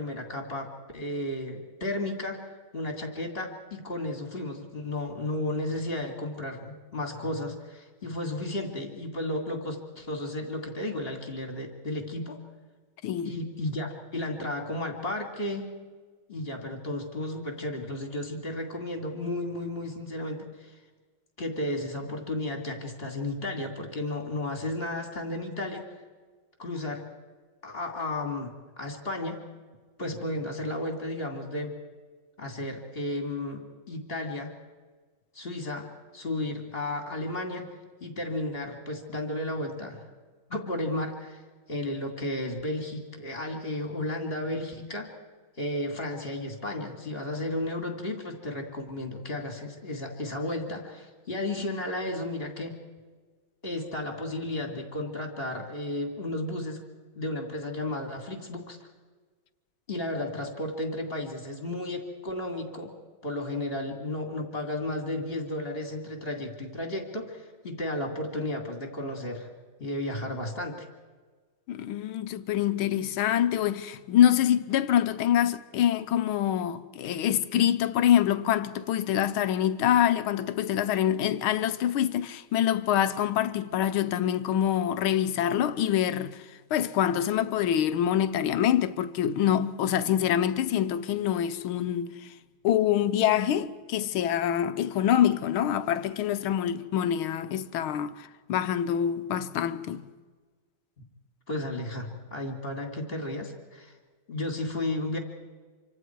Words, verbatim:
primera capa eh, térmica, una chaqueta y con eso fuimos. No, no hubo necesidad de comprar más cosas y fue suficiente. Y pues lo, lo costoso es eh, lo que te digo, el alquiler de- del equipo Sí. y, y ya, y la entrada como al parque y ya, pero todo estuvo súper chévere. Entonces yo sí te recomiendo muy, muy, muy sinceramente que te des esa oportunidad ya que estás en Italia, porque no, no haces nada estando en Italia, cruzar a, a, mm, a España, pues pudiendo hacer la vuelta, digamos, de hacer em, Italia, Suiza, subir a Alemania y terminar pues dándole la vuelta por el mar en lo que es Bélgica, eh, Al- eh, Holanda, Bélgica, eh, Francia y España. Si vas a hacer un Eurotrip, pues te recomiendo que hagas es- esa, esa vuelta. Y adicional a eso, mira que está la posibilidad de contratar eh, unos buses de una empresa llamada Flixbus y la verdad, el transporte entre países es muy económico. Por lo general, no, no pagas más de diez dólares entre trayecto y trayecto y te da la oportunidad pues de conocer y de viajar bastante. Mm, súper interesante. Oye, no sé si de pronto tengas eh, como eh, escrito, por ejemplo, cuánto te pudiste gastar en Italia, cuánto te pudiste gastar en, en- a los que fuiste, me lo puedas compartir para yo también como revisarlo y ver pues cuánto se me podría ir monetariamente, porque no, o sea, sinceramente siento que no es un, un viaje que sea económico, ¿no? Aparte que nuestra mol- moneda está bajando bastante. Pues Aleja, ahí para que te rías. Yo sí fui un viaje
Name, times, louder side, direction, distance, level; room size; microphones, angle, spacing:
voice 1, 0.0-2.4 2.7-12.4 13.2-15.7 16.3-20.7 21.4-25.8 26.6-27.0 27.6-29.4 30.0-31.7 32.4-34.5 35.3-35.9 36.1-37.7 38.0-40.0 40.5-41.4 41.7-45.1 45.6-52.7 53.6-56.8 57.1-58.8 59.9-62.9 63.2-69.5 69.8-70.9 101.0-101.1 101.5-103.9 104.3-105.2, left 1 dB, 30° left, 2.8 m, -33 dB
voice 2, 71.7-86.4 86.7-92.1 92.6-100.1, left 10 dB, 90° left, 1.7 m, -25 dB
27.0 x 25.5 x 4.6 m
omnidirectional pair, 2.2 m